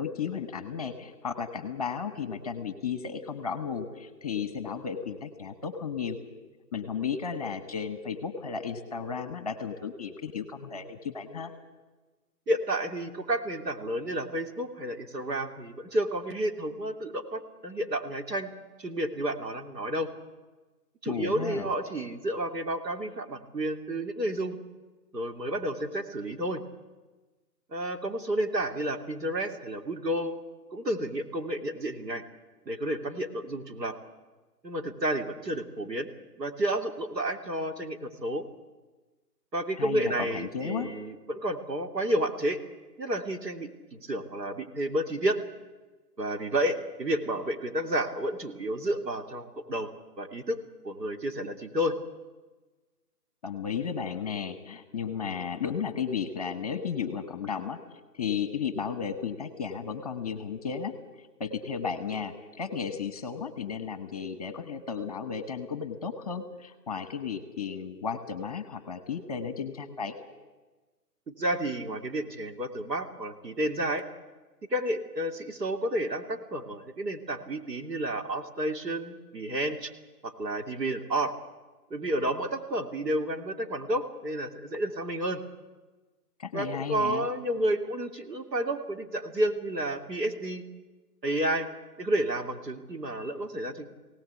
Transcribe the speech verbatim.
đối chiếu hình ảnh nè, hoặc là cảnh báo khi mà tranh bị chia sẻ không rõ nguồn thì sẽ bảo vệ quyền tác giả tốt hơn nhiều. Mình không biết á là trên Facebook hay là Instagram á đã từng thử nghiệm cái kiểu công nghệ này chưa bạn ha? Hiện tại thì có các nền tảng lớn như là Facebook hay là Instagram thì vẫn chưa có cái hệ thống, ơ, tự động phát ơ, hiện đạo nhái tranh chuyên biệt như bạn nói đang nói đâu. Chủ Buồn yếu thì ha. họ chỉ dựa vào cái báo cáo vi phạm bản quyền từ những người dùng, rồi mới bắt đầu xem xét xử lý thôi. Ờ, có một số nền tảng như là Pinterest hay là Goodgo cũng từng thử nghiệm công nghệ nhận diện hình ảnh để có thể phát hiện nội dung trùng lặp, nhưng mà thực ra thì vẫn chưa được phổ biến và chưa áp dụng rộng rãi cho tranh nghệ thuật số. Và cái công Hay nghệ mà còn hạn này chế thì quá. vẫn còn có quá nhiều hạn chế, nhất là khi tranh bị chỉnh sửa hoặc là bị thêm bớt chi tiết. Và vì vậy, cái việc bảo vệ quyền tác giả vẫn chủ yếu dựa vào cho cộng đồng và ý thức của người chia sẻ là chính thôi. Đồng ý với bạn nè, nhưng mà đúng là cái việc là nếu chỉ dựa vào cộng đồng á, thì cái việc bảo vệ quyền tác giả vẫn còn nhiều hạn chế lắm. Vậy thì theo bạn nha, các nghệ sĩ số á, thì nên làm gì để có thể tự bảo vệ tranh của mình tốt hơn? Ngoài cái việc chèn watermark hoặc là ký tên ở trên tranh vậy? Thực ra thì ngoài cái việc chèn watermark hoặc là ký tên ra ấy, thì các nghệ ờ, sĩ số có thể đăng tác phẩm ở những cái nền tảng uy tín như là ArtStation, Behance hoặc là DeviantArt. Bởi vì ở đó mỗi tác phẩm thì đều gắn với tài khoản gốc nên là sẽ dễ được xác minh hơn. Cách Và này cũng hay nè. có nhiều người cũng lưu trữ file gốc với định dạng riêng như là pê ét đê, a i để có thể làm bằng chứng khi mà lỡ có xảy ra tranh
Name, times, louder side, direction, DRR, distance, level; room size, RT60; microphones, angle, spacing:
voice 1, 0.0-6.2 6.7-11.5 21.1-21.7 39.7-40.9 53.4-57.8 58.1-60.9 61.4-70.2 86.4-87.3, left 6 dB, 25° left, 10 dB, 1.1 m, -34 dB
voice 2, 12.5-18.5 18.8-20.1 21.0-24.6 25.1-26.6 27.7-30.4 30.7-32.2 32.7-33.9 34.6-36.1 36.4-38.5 39.5-42.6 43.0-45.4 46.2-49.9 50.2-50.6 50.8-52.0 71.3-74.0 74.7-79.9 80.2-81.3 81.9-85.4 86.5-90.6 91.2-91.7 92.0-93.9, right 1 dB, 85° right, 5 dB, 3.0 m, -31 dB
20.0 x 18.0 x 8.3 m, 1.2 s
hypercardioid pair, 160°, 48 cm